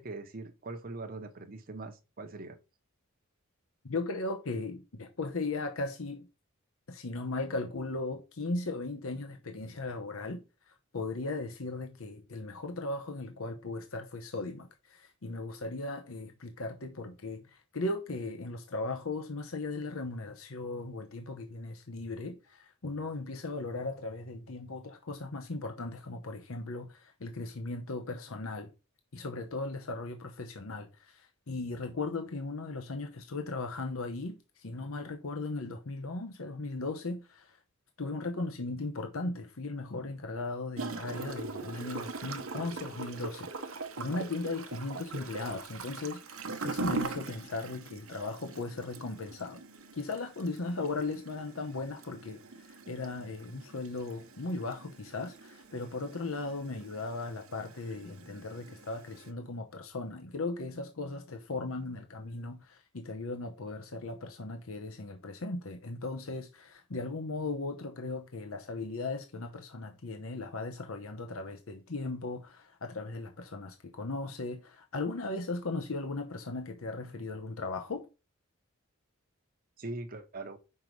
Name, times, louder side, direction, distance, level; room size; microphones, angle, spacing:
voice 1, 0.0-2.6 79.8-80.6, right 2 dB, 40° right, 0.8 m, -41 dB
voice 2, 3.8-6.3 6.9-10.4 10.9-28.7 29.1-37.6 38.0-49.6 49.9-78.1, left 3 dB, 75° left, 0.9 m, -37 dB
Gurgling / Toilet flush, 40.8-59.3, right 3 dB, 70° right, 0.9 m, -42 dB
5.7 x 5.2 x 4.6 m
head